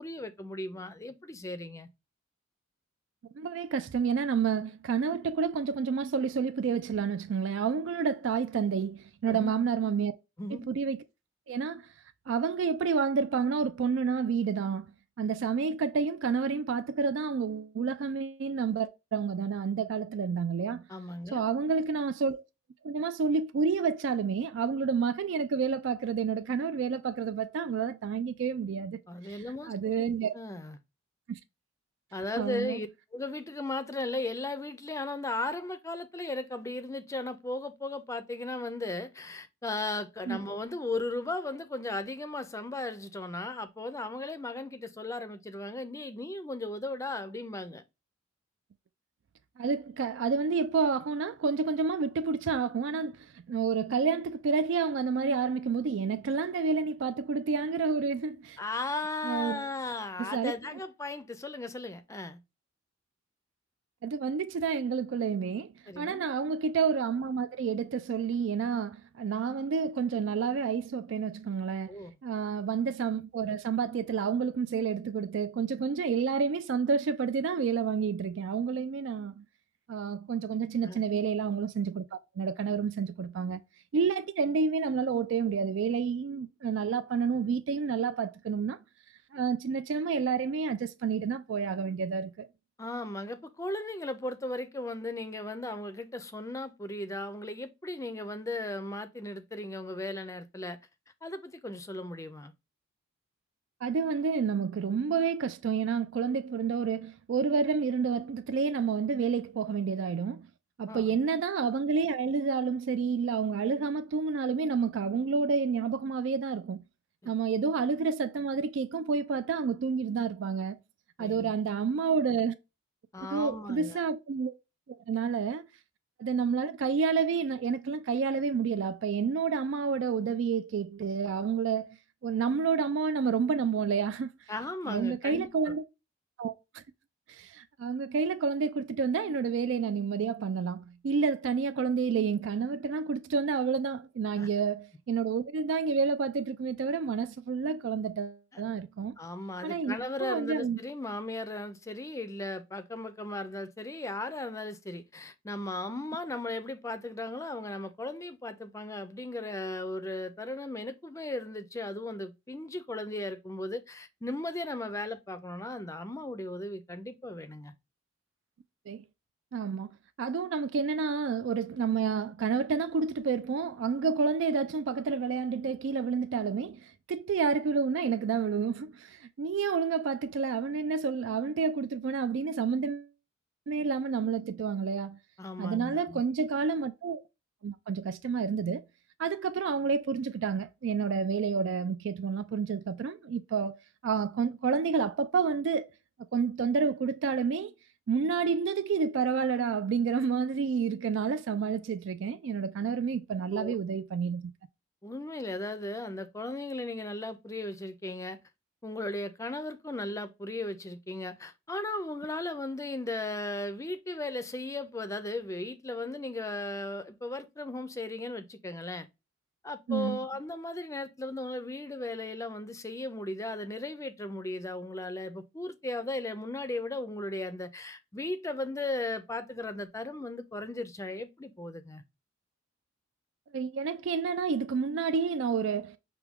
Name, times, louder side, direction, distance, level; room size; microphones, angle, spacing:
voice 1, 0.0-1.9 9.3-9.5 10.4-10.7 20.9-21.4 29.1-29.7 30.3-30.8 32.1-32.9 33.1-47.8 58.6-62.4 65.9-66.3 71.9-72.1 80.8-81.0 92.8-100.8 101.2-102.5 110.9-111.1 121.2-121.5 123.1-124.0 134.5-135.7 144.4-144.5 149.2-167.7 185.4-186.2 203.5-203.7 205.0-208.4 208.8-219.1 219.6-232.0, left 2 dB, 15° left, 0.4 m, -36 dB
voice 2, 3.4-10.1 10.7-11.0 11.5-11.9 12.3-14.9 15.2-20.8 21.3-22.4 22.8-29.0 29.3-29.4 29.7-30.3 32.4-32.8 40.3-40.4 49.6-58.6 59.2-59.6 60.2-60.5 64.0-71.9 72.2-79.4 79.9-83.6 83.9-88.8 89.3-92.5 103.8-110.5 110.8-116.8 117.3-120.8 121.2-122.5 123.3-124.6 125.1-125.6 126.2-132.0 132.2-134.3 134.9-135.8 136.4-136.8 137.3-149.2 149.6-150.8 168.9-169.0 169.5-169.9 170.2-176.8 177.1-183.1 183.7-185.2 185.6-187.2 187.6-188.8 189.2-193.8 194.0-195.9 196.3-197.7 198.1-204.5 219.9-220.2 233.5-236.0, right 5 dB, 80° right, 0.4 m, -29 dB
6.0 x 2.2 x 3.4 m
head